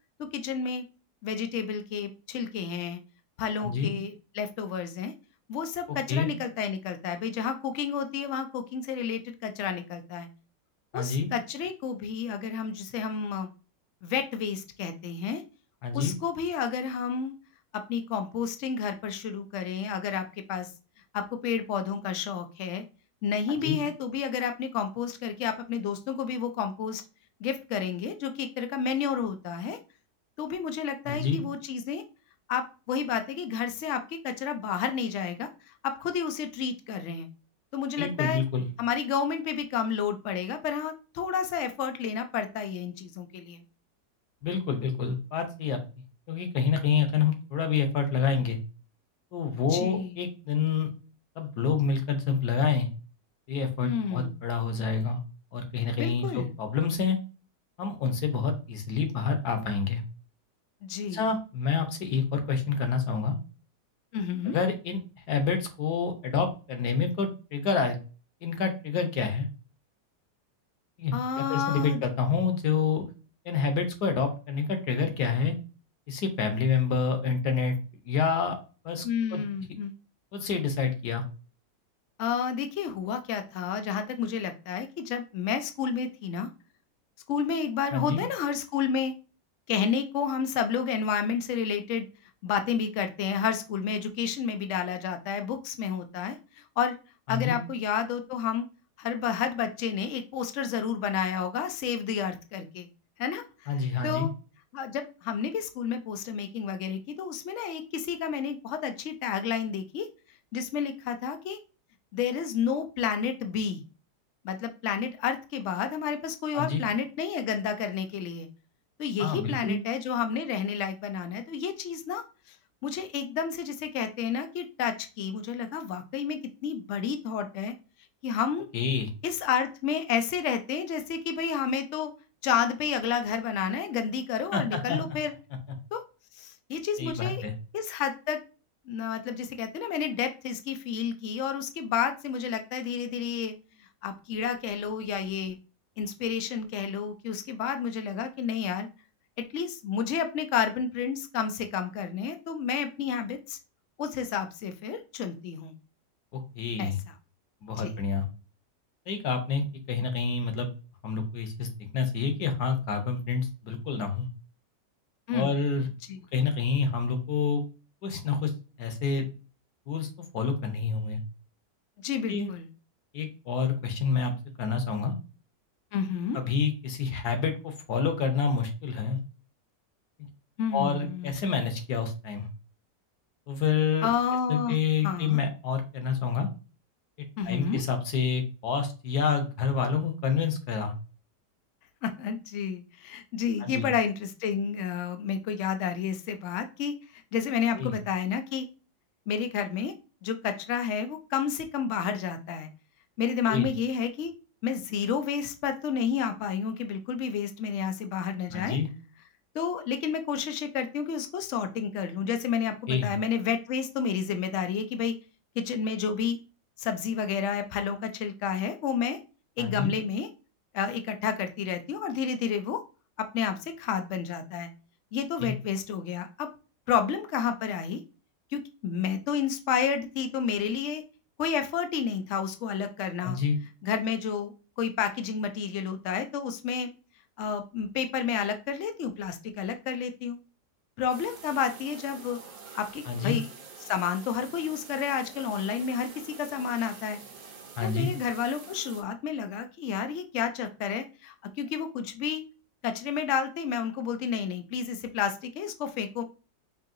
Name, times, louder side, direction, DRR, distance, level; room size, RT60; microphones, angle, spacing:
voice 1, 0.2-0.8 1.2-3.0 3.4-5.1 5.5-10.3 10.9-13.5 14.0-15.4 15.9-17.3 17.7-20.7 21.1-22.8 23.2-27.0 27.4-29.8 30.4-32.0 32.5-37.3 37.7-38.4 38.8-43.6 49.7-50.2 53.8-54.3 56.0-56.5 60.8-61.2 64.1-64.6 71.1-72.0 79.0-79.9 82.2-86.5 87.3-89.1 89.7-92.1 92.4-96.4 96.8-97.0 97.3-98.7 99.0-102.9 103.2-103.7 104.0-104.3 104.7-110.1 110.5-111.6 112.1-113.8 114.4-118.5 119.0-122.2 122.5-122.6 122.8-127.7 128.2-128.7 129.2-132.1 132.4-135.3 135.9-136.0 136.3-137.4 137.7-138.4 138.9-143.5 144.0-145.6 146.0-148.9 149.4-153.6 154.0-155.8 156.8-157.1 157.8-157.9 165.3-165.5 166.1-166.2 172.0-172.7 175.9-176.4 180.6-181.4 184.0-184.8 185.0-185.4 187.4-187.8 192.0-198.7 199.3-199.9 200.2-202.7 203.2-204.3 204.6-208.8 209.5-215.1 215.6-216.4 216.8-219.2 219.6-220.3 220.7-222.8 223.2-224.7 225.1-226.5 226.9-228.0 228.5-231.0 231.4-233.4 233.8-236.9 237.4-240.4 241.0-242.4 242.7-243.5 243.8-247.2 247.8-252.4 252.8-256.2, left 7 dB, 90° left, 7 dB, 0.6 m, -30 dB
voice 2, 3.6-3.9 5.9-6.3 10.9-11.3 15.8-16.1 23.6-23.8 31.1-31.4 38.0-38.7 44.4-45.8 46.3-48.6 49.3-50.9 51.4-52.9 53.5-55.2 55.5-57.2 57.8-60.0 61.1-63.4 64.5-65.0 65.3-68.0 68.4-69.5 71.0-73.0 73.4-75.6 76.1-77.8 78.0-78.6 78.8-79.0 79.3-79.4 80.3-81.2 87.9-88.2 97.3-97.6 103.7-104.3 116.5-116.8 119.2-119.8 128.7-129.1 134.5-135.0 137.0-137.5 156.3-157.0 157.6-158.3 159.1-160.7 161.0-164.3 165.3-165.9 166.3-167.6 168.0-168.5 168.8-169.3 169.9-171.2 172.3-172.5 173.1-174.3 174.6-175.1 176.3-179.2 180.7-182.5 183.5-184.1 184.5-186.5 187.5-190.9 193.6-193.9 197.8-197.9 203.5-203.7 208.5-208.9 212.9-213.1 219.6-219.9 225.4-225.5 233.2-233.6 243.1-243.4 247.8-248.1, left 6 dB, 70° left, 7 dB, 1.3 m, -28 dB
sound 1, 241.1-249.0, right 5 dB, 65° right, 1.3 m, -47 dB
5.4 x 2.7 x 2.5 m, 0.33 s
omnidirectional pair, 1.9 m